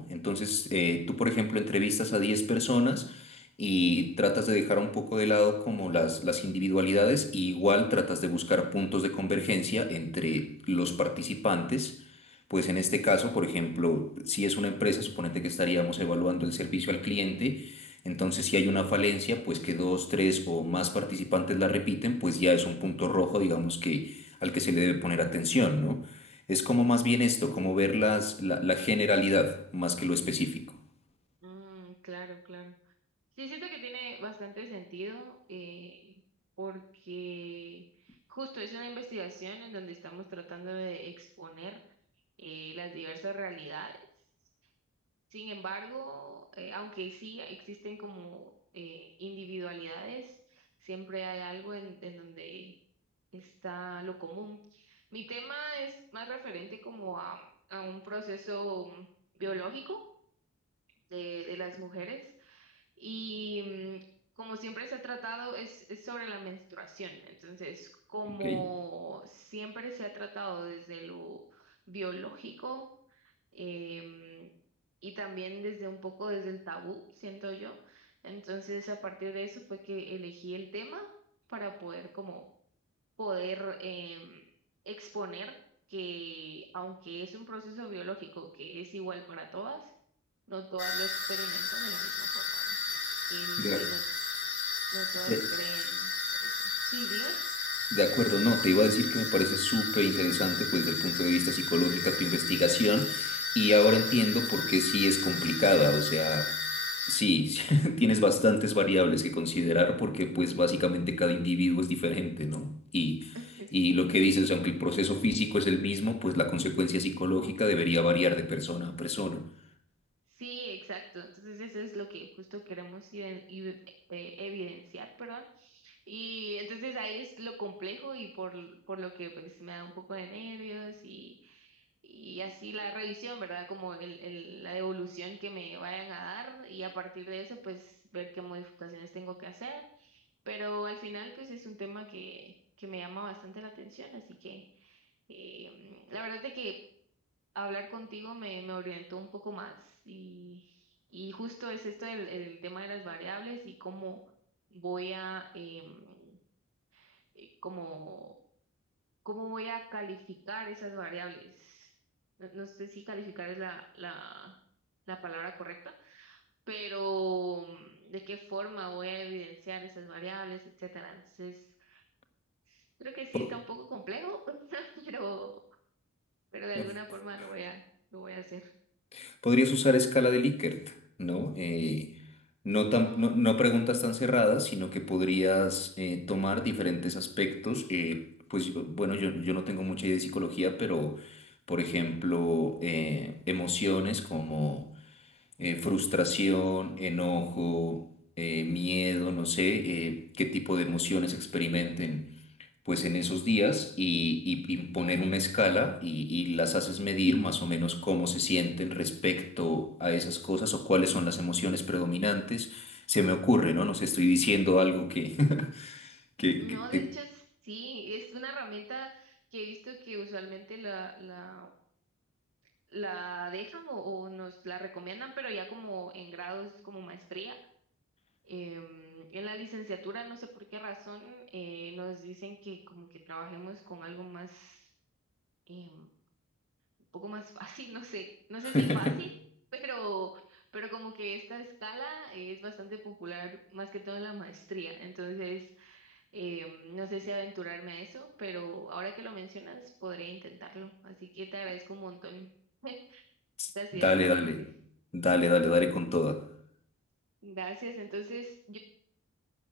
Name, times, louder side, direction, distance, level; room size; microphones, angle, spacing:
voice 1, 0.0-11.9 12.5-30.7 68.4-68.6 92.9-93.0 93.6-93.9 95.3-95.5 97.9-106.6 107.1-113.4 113.7-119.5 173.3-173.5 179.1-182.2 182.6-194.9 195.6-198.1 198.4-202.3 202.9-217.0 238.7-239.2 253.6-253.7 254.0-254.7 255.1-256.5, left 2 dB, 30° left, 1.2 m, -28 dB
voice 2, 31.4-32.7 33.3-36.1 36.6-41.8 42.4-44.0 45.3-52.7 53.3-59.1 59.4-60.0 61.1-64.0 64.4-72.9 73.1-74.5 75.0-81.1 81.5-82.4 83.2-84.5 84.8-85.6 85.9-89.9 90.5-92.8 93.3-94.0 94.9-97.4 113.3-114.1 120.3-123.7 124.1-146.7 147.5-154.2 154.7-156.4 156.9-158.3 159.2-161.9 162.4-164.6 165.1-166.4 166.7-172.0 172.7-175.6 176.5-177.8 178.1-178.7 182.8-183.3 216.6-221.7 222.9-227.6 228.4-234.9 235.7-236.1 237.1-239.4 239.7-252.5 252.8-253.3 253.7-254.7 257.4-258.8, right 3 dB, 80° right, 1.2 m, -41 dB
sound 1, 90.8-107.2, left 5 dB, 55° left, 2.3 m, -33 dB
13.5 x 9.5 x 6.4 m
head